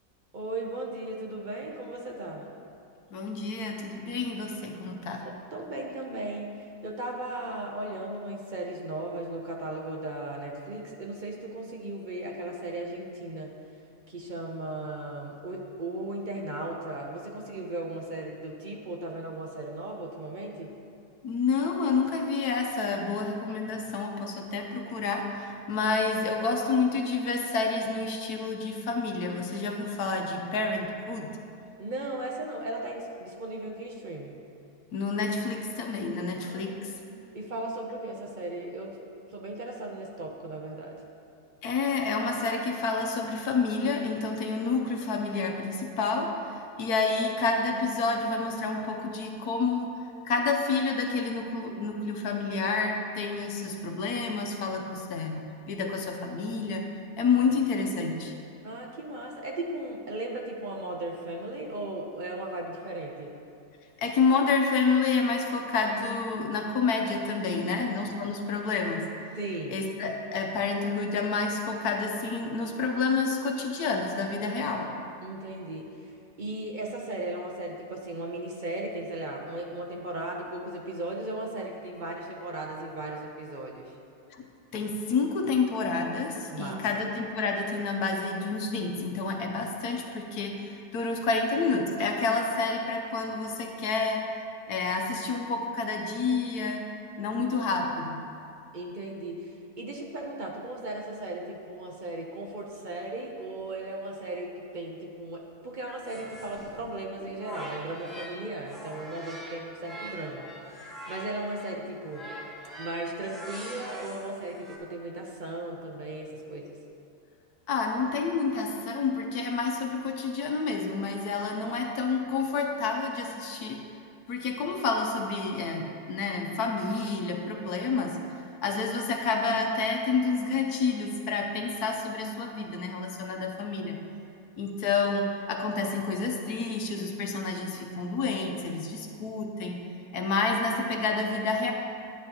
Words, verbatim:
Oi, bom dia, tudo bem? Como você tá? Bom dia, tudo bem? E você, como tá? Eu tô bem também. Eu tava olhando umas séries novas no catálogo da Netflix. Eu não sei se tu conseguiu ver aquela série argentina que chama O, o Internauta. Você conseguiu ver alguma série do tipo ou tá vendo alguma série nova ultimamente? Não, eu nunca vi essa boa recomendação, eu posso até procurar, mas eu gosto muito de ver séries no estilo de família. Você já ouviu falar de Parenthood? Não, essa não. Ela tá dis- disponível em stream. No Netflix também, na Netflix. E fala sobre o que essa série? Eu tô bem interessada nesse tópico, na verdade. É, é uma série que fala sobre família, então tem o núcleo familiar principal, e aí cada episódio vai mostrar um pouco de como cada filho daquele núcleo, núcleo familiar tem os seus problemas, fala com os, é, lida com a sua família. É muito interessante. Ah, que massa. É tipo um, lembra tipo uma Modern Family ou é uma vibe diferente? É que Modern Family é mais focado na comédia também, né? Não só nos problemas. Esse Sim. é, Parenthood é mais focado assim nos problemas cotidianos da vida real. Entendi. E essa série ela é uma série, tipo assim, uma minissérie, tem, sei lá, uma, uma temporada e poucos episódios, ou é uma série que tem várias temporadas e vários episódios? Tem cinco temporadas e Massa. cada temporada tem na base de uns vinte, então é bastante porque dura uns quarenta minutos. É aquela série para quando você quer é, assistir um pouco cada dia, não muito rápido. Entendi. E deixa eu te perguntar, tu considera essa série tipo uma série comfort série ou ela é uma série que tem tipo uma... Porque é uma série que fala de problemas em geral, né? Drama familiar, então normalmente tem um certo drama. Mas ela é uma série tipo mais tranquila ou é uma série que tipo tem muita ação também, essas coisas? Ah, não tem muita ação porque é mais sobre o cotidiano mesmo, mas ela não é tão confortável de assistir, porque como fala sobre é, né, família, problemas, às vezes você acaba até tendo uns gatilhos para pensar sobre a sua vida, né, relacionada à família. Então, acontecem coisas tristes, os personagens ficam doentes, eles discutem, é mais nessa pegada vida real.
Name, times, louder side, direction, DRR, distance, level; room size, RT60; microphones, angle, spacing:
voice 1, 0.3-2.5 5.2-13.5 14.1-20.7 31.8-34.3 36.4-39.0 39.3-41.0 58.6-63.3 67.6-67.7 69.4-69.7 75.2-83.9 86.5-86.8 98.7-112.2 112.8-116.8, right 2 dB, 50° right, 0 dB, 0.5 m, -36 dB
voice 2, 3.1-5.3 21.2-31.3 34.9-36.9 41.6-49.9 50.2-56.8 57.2-58.3 64.0-69.1 69.7-74.9 84.3-84.5 84.7-94.3 94.7-96.9 97.2-98.2 117.7-123.8 124.3-134.0 134.6-139.8 140.1-141.7, left 4 dB, 70° left, 3 dB, 1.2 m, -29 dB
Alien Voice, 105.9-108.4 108.6-114.8, equal, ahead, 0.9 m, -43 dB
10.0 x 9.5 x 2.9 m, 2.5 s
omnidirectional pair, 1.8 m